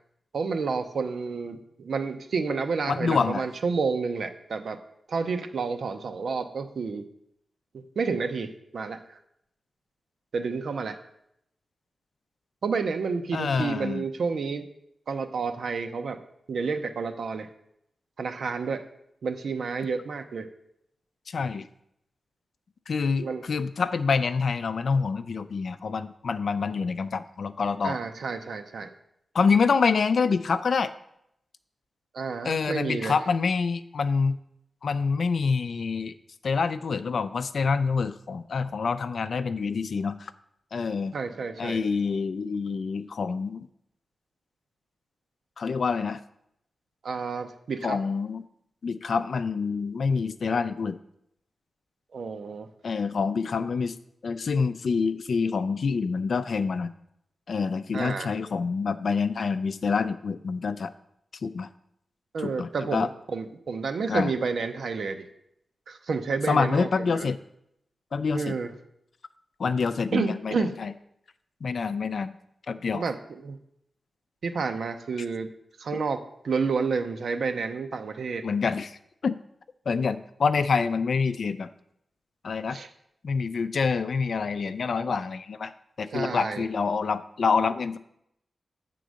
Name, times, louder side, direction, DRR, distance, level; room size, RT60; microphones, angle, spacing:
voice 1, 0.3-4.8 5.1-7.0 7.7-9.2 10.3-11.0 12.6-14.6 15.1-16.2 16.5-17.5 18.2-18.8 19.2-20.5 23.2-23.4 27.8-28.9 32.1-33.1 41.1-41.8 47.0-48.0 52.1-52.7 57.9-58.3 62.3-65.2 65.9-67.3 68.3-68.7 70.1-70.7 72.9-73.6 74.4-75.5 75.8-76.2 76.4-78.4 82.7-82.9 86.1-86.7, right 5 dB, 75° right, 7 dB, 0.7 m, -30 dB
voice 2, 2.9-3.4 13.3-14.1 21.3-21.7 22.9-28.0 29.3-30.9 32.4-34.4 34.8-36.1 36.4-40.3 40.7-41.2 41.6-43.7 45.6-46.2 47.8-48.4 48.8-51.0 52.8-54.0 54.2-56.9 57.5-60.9 61.4-61.7 62.4-63.1 64.1-64.3 66.5-67.4 68.1-68.6 69.6-70.9 71.6-72.3 72.7-73.1 78.4-79.4 79.9-81.7 82.4-82.8 83.2-85.7 86.0-88.0, left 5 dB, 70° left, 11 dB, 0.4 m, -26 dB
8.0 x 3.8 x 6.3 m, 0.76 s
wide cardioid pair, 95°, 0 cm